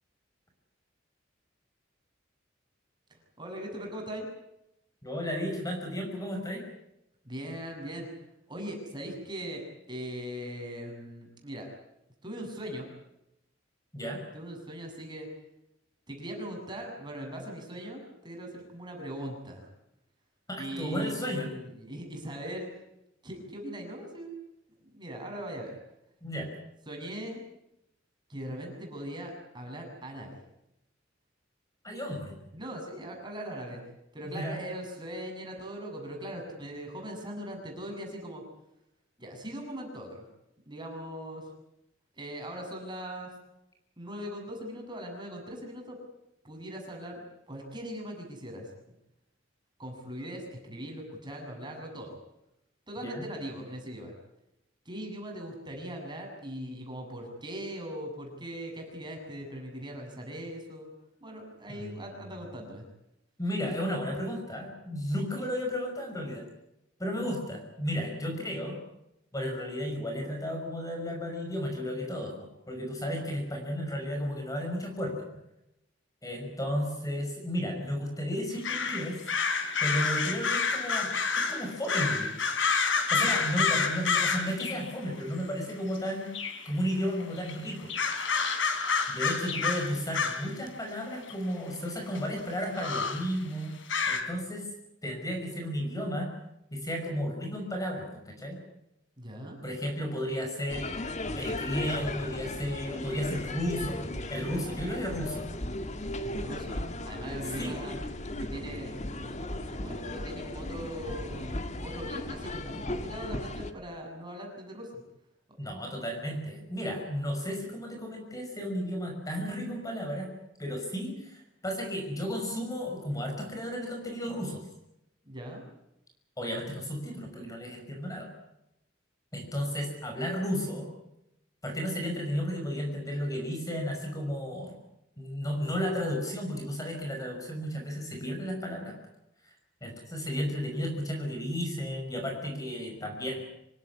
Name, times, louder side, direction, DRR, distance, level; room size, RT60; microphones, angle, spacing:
voice 1, 3.1-4.3 7.2-8.1 8.5-9.6 9.9-11.7 12.2-13.0 14.3-15.3 16.1-19.7 20.6-22.7 23.2-24.4 24.9-25.7 26.9-27.4 28.3-30.4 32.5-33.8 34.1-38.4 39.2-40.2 40.7-41.5 42.1-43.3 44.0-46.0 46.4-47.2 47.5-48.7 49.8-52.2 52.9-54.1 54.8-60.9 61.2-62.8 76.5-76.6 83.2-83.4 99.2-99.6 106.2-108.0 108.4-115.0 125.3-125.7, equal, 25° right, 1 dB, 7.7 m, -40 dB
voice 2, 5.0-6.6 13.9-14.2 20.5-21.5 26.2-26.5 31.8-32.3 34.3-34.6 53.0-53.2 61.7-62.1 62.4-62.5 63.4-66.4 67.0-68.8 69.3-75.2 76.2-79.2 79.8-81.1 81.5-82.3 83.1-86.3 86.6-87.9 89.1-93.7 94.1-94.7 95.0-96.3 96.7-98.6 99.6-100.9 101.4-105.4 107.6-107.8 115.6-120.3 120.6-124.7 126.4-128.3 129.3-130.9 131.6-134.8 135.2-139.0 139.4-139.5 139.8-143.4, equal, 20° left, 3 dB, 5.6 m, -33 dB
sound 1, 78.6-84.9 86.0-86.1 86.3-86.7 87.4-87.5 87.9-90.7 91.3-91.4 92.2-92.3 92.8-93.2 93.9-94.2, left 5 dB, 75° left, 3.6 m, -28 dB
sound 2, 100.7-113.7, left 1 dB, 35° left, 1.8 m, -36 dB
26.5 x 17.0 x 9.8 m, 0.86 s
head